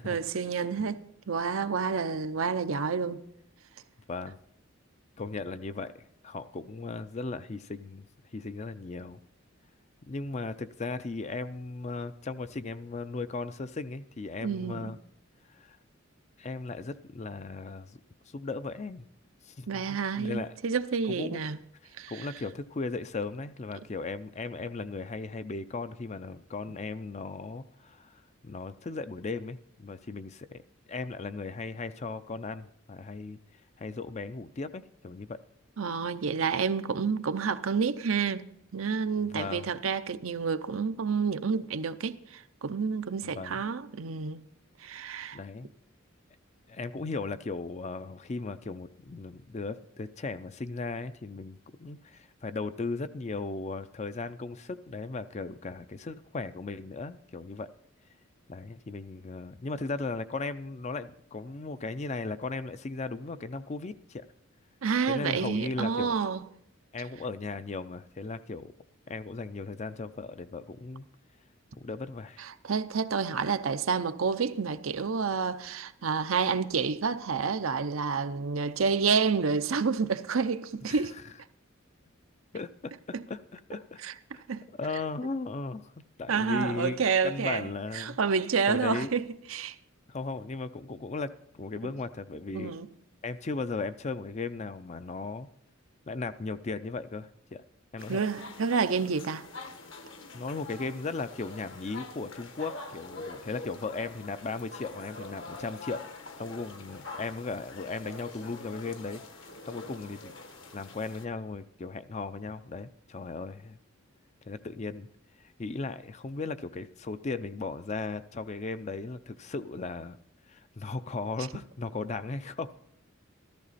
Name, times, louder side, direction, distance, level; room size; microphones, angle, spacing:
voice 1, 0.0-3.2 14.4-14.9 19.7-21.6 22.0-22.3 35.8-38.4 38.7-44.4 44.8-45.4 64.8-66.4 72.4-81.2 83.1-83.2 84.0-84.1 84.5-84.6 86.3-87.7 87.9-89.8 91.8-91.9 92.5-92.9 98.1-99.5, right 5 dB, 85° right, 0.7 m, -29 dB
voice 2, 5.2-8.1 8.3-9.2 10.1-15.0 15.5-15.8 16.4-18.0 18.3-19.1 19.4-20.5 21.1-21.4 22.1-30.6 30.9-33.4 33.8-35.4 39.1-39.7 43.3-43.6 45.3-45.7 46.7-57.7 58.5-64.3 65.1-66.1 66.9-68.7 69.1-71.0 71.8-72.4 80.9-81.0 82.5-82.9 83.3-84.0 84.3-84.4 84.8-85.9 86.2-87.0 87.2-88.2 88.7-89.1 90.1-92.7 93.2-95.5 96.1-97.6 97.9-98.2 100.3-109.2 109.6-110.4 110.7-113.8 114.4-115.1 115.4-120.2 120.5-122.7, left 3 dB, 35° left, 0.5 m, -37 dB
sound 1, 98.0-111.3, left 3 dB, 65° left, 1.4 m, -45 dB
14.0 x 14.0 x 4.1 m
head